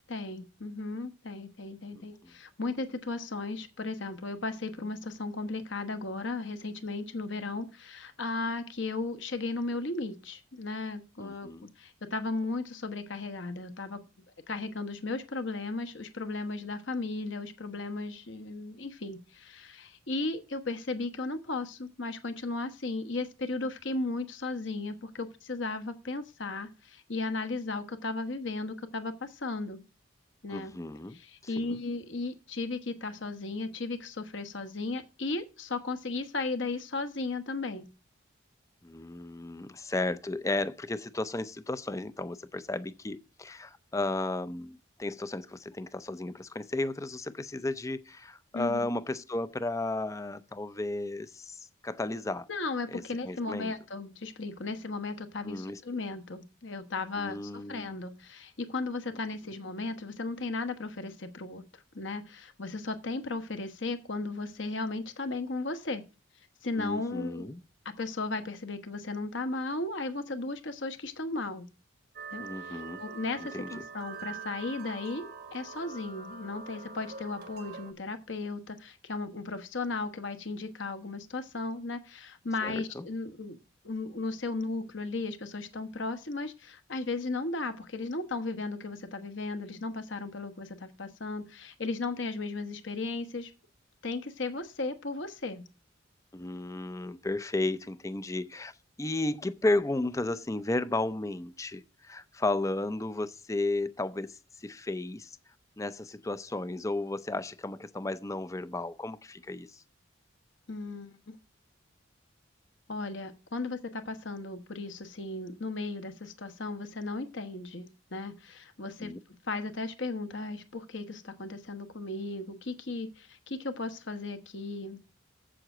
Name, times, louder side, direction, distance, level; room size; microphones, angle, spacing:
voice 1, 0.1-14.0 14.5-29.8 30.4-30.7 31.1-37.8 48.5-48.9 52.5-66.0 66.6-67.5 67.8-71.7 72.3-83.6 83.8-93.5 94.0-95.6 110.7-111.3 112.9-119.1 119.4-125.0, left 3 dB, 60° left, 1.1 m, -35 dB
voice 2, 11.2-11.6 30.5-31.2 31.6-31.8 38.8-52.5 52.9-53.7 55.4-55.8 57.2-57.9 66.8-67.6 72.4-73.0 73.4-73.8 82.6-83.0 96.3-98.7 99.0-105.4 105.8-109.8 119.0-119.2, left 2 dB, 15° left, 0.5 m, -34 dB
sound 1, 72.2-77.9, right 5 dB, 45° right, 1.1 m, -44 dB
7.6 x 7.6 x 4.9 m
head